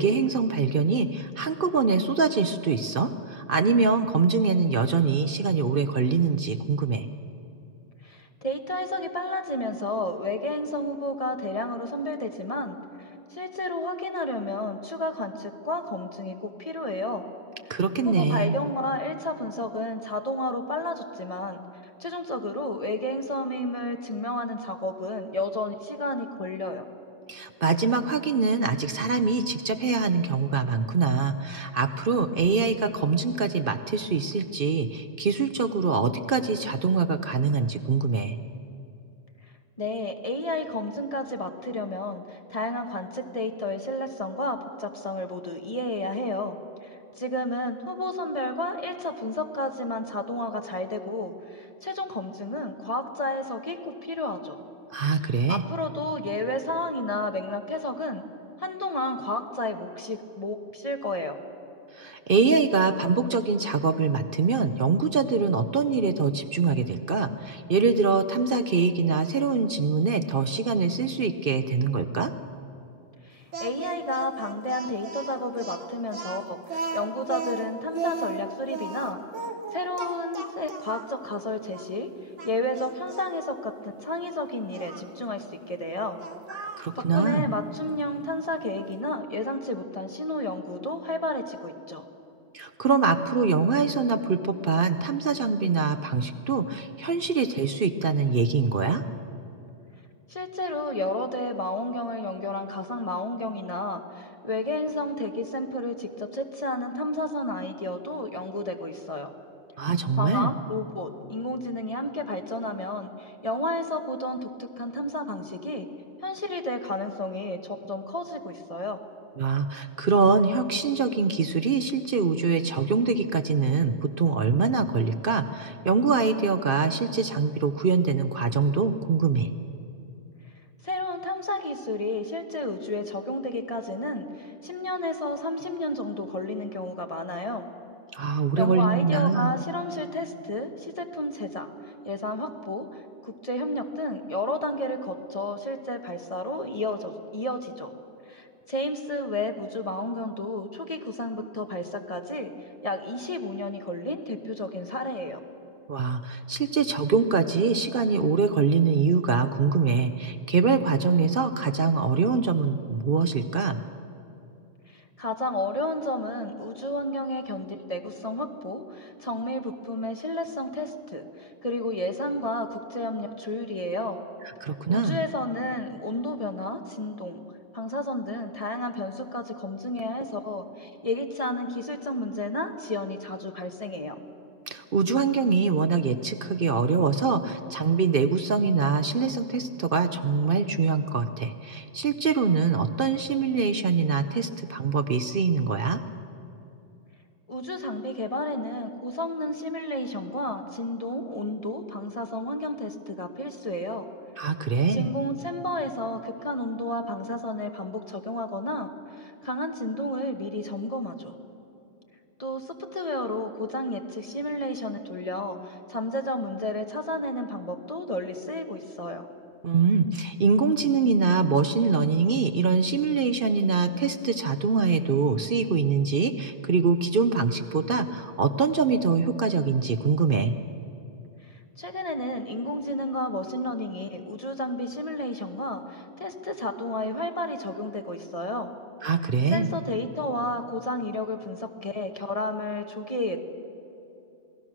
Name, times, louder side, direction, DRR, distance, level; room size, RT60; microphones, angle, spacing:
voice 1, 0.0-7.1 17.7-18.6 27.3-38.4 54.9-55.6 61.9-72.3 86.5-87.5 92.5-99.0 109.8-110.5 119.4-129.5 138.1-139.5 155.9-163.8 174.6-175.2 184.7-196.0 204.4-205.1 219.6-230.6 239.0-239.7, right 5 dB, 55° right, 9 dB, 0.9 m, -24 dB
voice 2, 8.0-17.2 17.7-17.8 18.1-21.6 22.0-26.8 39.8-46.6 46.8-54.6 55.2-58.2 58.6-61.4 73.2-79.2 79.7-82.1 82.4-86.2 86.9-92.0 100.3-109.3 110.2-115.9 116.2-119.0 130.8-137.6 138.5-141.7 142.0-147.9 148.3-152.5 152.8-155.4 164.9-174.2 174.9-177.4 177.7-184.2 197.5-204.0 204.9-211.4 212.4-219.2 231.5-238.7 239.5-243.4, left 1 dB, 30° left, 5 dB, 1.2 m, -31 dB
Speech, 73.5-81.1 81.7-81.9 82.4-83.3 84.7-85.0 86.2-87.0, right 5 dB, 80° right, 1.7 m, -35 dB
27.5 x 19.0 x 6.2 m, 2.8 s
omnidirectional pair, 1.2 m